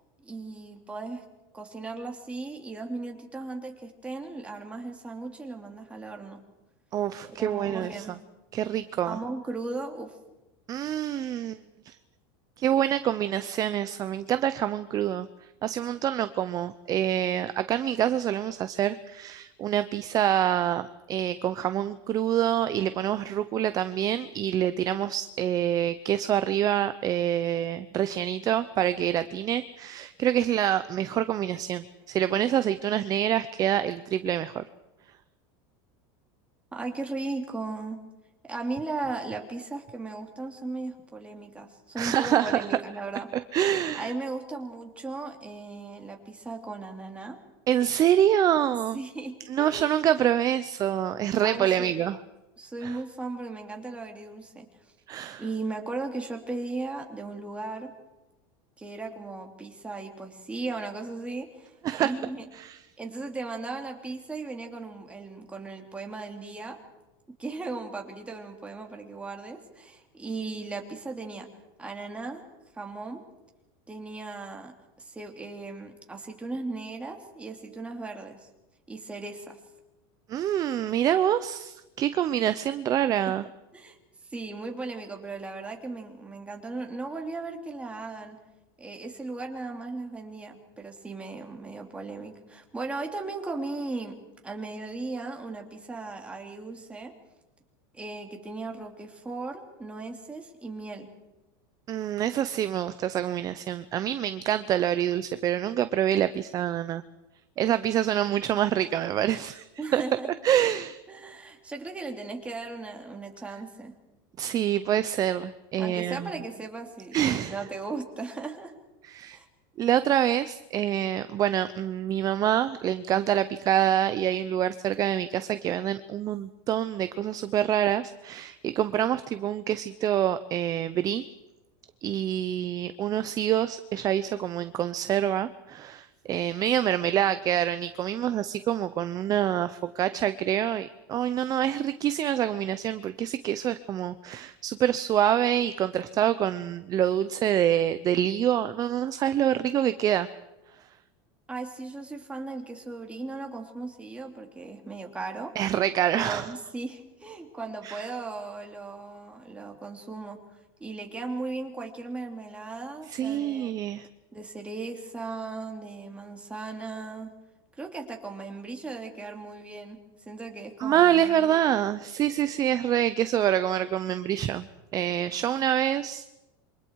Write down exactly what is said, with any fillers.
Y podés cocinarlo así y dos minutitos antes que estén, armás el sándwich y lo mandas al horno. Uf, Y qué queda bueno muy eso. bien. Qué rico. Jamón crudo, uff. Mmm, qué buena combinación eso. Me encanta el jamón crudo. Hace un montón no como. Eh, acá en mi casa solemos hacer una pizza eh, con jamón crudo y le ponemos rúcula también y le tiramos eh, queso arriba eh, rellenito para que gratine. Creo que es la mejor combinación. Si le pones aceitunas negras queda el triple mejor. Ay, qué rico. A mí la, las pizzas que me gustan son medias polémicas. Son un poco polémicas, la verdad. A mí me gusta mucho eh, la pizza con ananá. ¿En serio? Sí. No, yo nunca probé eso. Es re Ay, soy, polémico. soy muy fan porque me encanta lo agridulce. Y me acuerdo que yo pedía de un lugar que era como pizza y poesía, una cosa así. Entonces te mandaban la pizza y venía con, un- el, con el poema del día, que era como un papelito con un poema para que guardes. Y la pizza tenía ananá, jamón, tenía ce- em, aceitunas negras y aceitunas verdes y cerezas. Mmm, mira vos. Qué combinación rara. Sí, muy polémico, pero la verdad que me, me encantó. No, no volví a ver que la hagan. Eh, ese lugar nada más las vendía, pero sí medio, medio polémica. Bueno, hoy también comí al mediodía una pizza agridulce eh, que tenía roquefort, nueces y miel. Mm, eso sí me gusta esa combinación. A mí me encanta el agridulce, pero nunca probé la pizza de ananá. Esa pizza suena mucho más rica, me parece. Yo creo que le tenés que dar una, una chance, Sí, puede ser. aunque sea para que Em, sepas si, si no te gusta. La otra vez, eh, bueno, mm, mi mamá le encanta la picada y hay un lugar cerca de mi casa que venden un montón de cosas súper raras y compramos tipo un quesito eh, brie y unos higos, ella hizo como en conserva, eh, medio mermelada quedaron y comimos así como con una focaccia creo y, ay no, no, es riquísima esa combinación porque ese queso es como súper suave y contrastado con lo dulce de, del higo. No, no, no sabes lo rico que queda. Ay, sí, yo soy fan del queso brie, no lo consumo seguido porque es medio caro. Es re caro. Pero sí, cuando puedo lo, lo consumo. Y le queda muy bien cualquier mermelada, sea de, Sí, de cereza, de manzana. Creo que hasta con membrillo debe quedar muy bien. Siento que es como mal, es muy... verdad. Sí, sí, sí, es re queso para comer con membrillo. Eh, yo una vez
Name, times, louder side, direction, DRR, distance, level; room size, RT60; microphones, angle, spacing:
voice 1, 0.2-1.2 1.5-6.4 7.4-8.1 9.1-10.2 36.7-38.0 38.5-43.3 43.9-47.4 48.9-49.9 51.4-51.9 52.6-54.7 55.4-57.9 58.8-62.4 63.0-66.8 67.4-71.5 71.8-72.4 72.7-73.2 73.9-74.7 75.0-78.5 78.9-79.6 83.7-84.0 84.2-88.4 88.8-94.2 94.4-97.1 97.9-101.1 109.8-110.3 111.1-113.9 115.8-118.7 119.3-119.4 151.5-155.5 156.1-160.4 160.8-163.8 164.3-167.3 167.8-170.0 170.3-171.6, right 3 dB, 10° right, 2 dB, 3.1 m, -37 dB
voice 2, 6.9-8.0 8.5-9.2 10.7-11.9 12.6-15.3 15.6-34.6 42.0-42.8 43.3-44.1 47.7-49.0 49.5-52.2 52.8-53.0 55.1-55.4 61.8-62.1 62.6-62.8 80.3-83.4 101.9-107.0 107.6-110.0 110.4-111.0 114.4-116.3 117.1-117.6 119.1-119.4 119.8-131.3 132.0-150.3 155.6-156.5 157.8-158.1 163.1-164.1 170.8-174.7 174.9-176.3, right 11 dB, 30° right, 12 dB, 0.7 m, -26 dB
27.0 x 25.0 x 4.7 m, 1.0 s
supercardioid pair, 150°, 13 cm